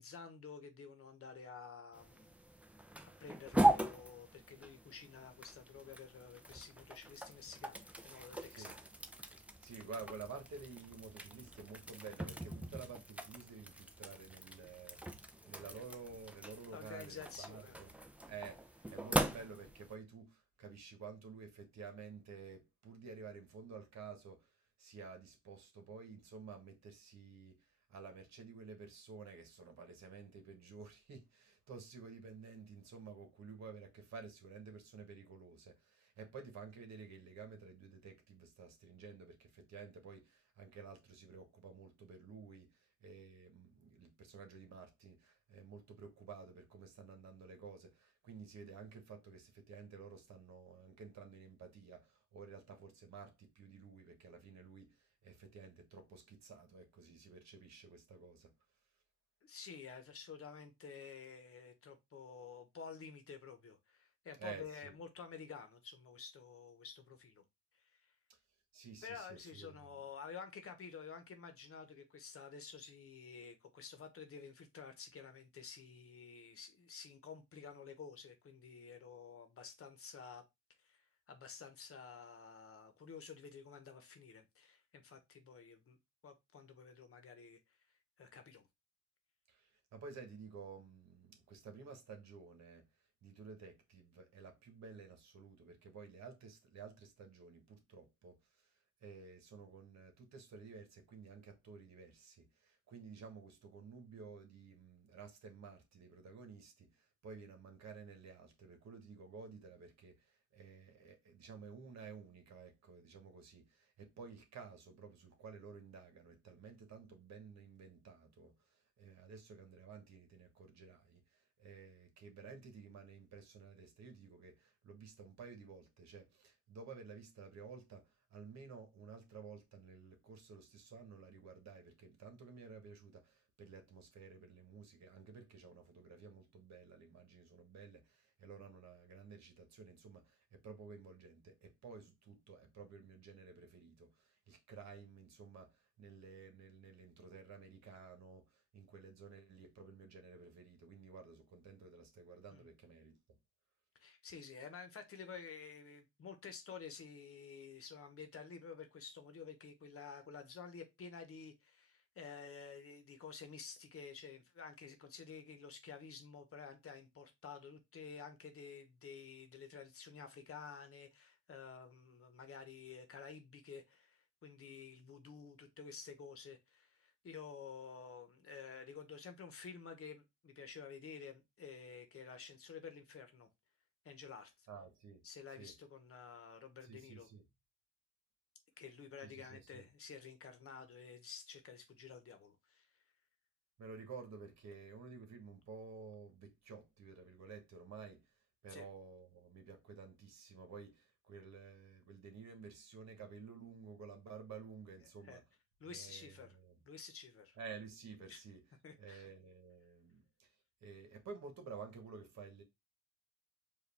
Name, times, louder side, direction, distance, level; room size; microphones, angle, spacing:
voice 1, 0.0-2.3 3.2-8.8 16.7-17.8 59.4-67.4 68.0-68.1 69.0-80.4 80.8-86.0 86.2-87.6 88.2-88.6 152.5-152.7 154.0-183.5 184.0-184.7 185.2-187.3 188.8-192.9 198.7-198.9 205.2-205.4 205.8-206.5 206.9-207.6 208.3-208.4 208.8-209.3, left 6 dB, 50° left, 1.1 m, -51 dB
sound 1, 1.9-20.0, right 1 dB, 5° right, 0.6 m, -40 dB
voice 2, 9.6-15.1 15.4-17.9 18.3-58.5 64.4-64.9 68.3-68.4 68.7-69.9 89.5-92.9 93.2-98.7 99.0-153.4 184.7-185.2 185.6-185.7 186.8-187.5 189.2-189.9 193.8-198.3 198.6-205.4 205.9-206.8 207.6-208.6 209.0-210.6 210.8-212.6, right 5 dB, 60° right, 1.3 m, -53 dB
4.8 x 2.6 x 3.4 m
cardioid pair, 90°, 30 cm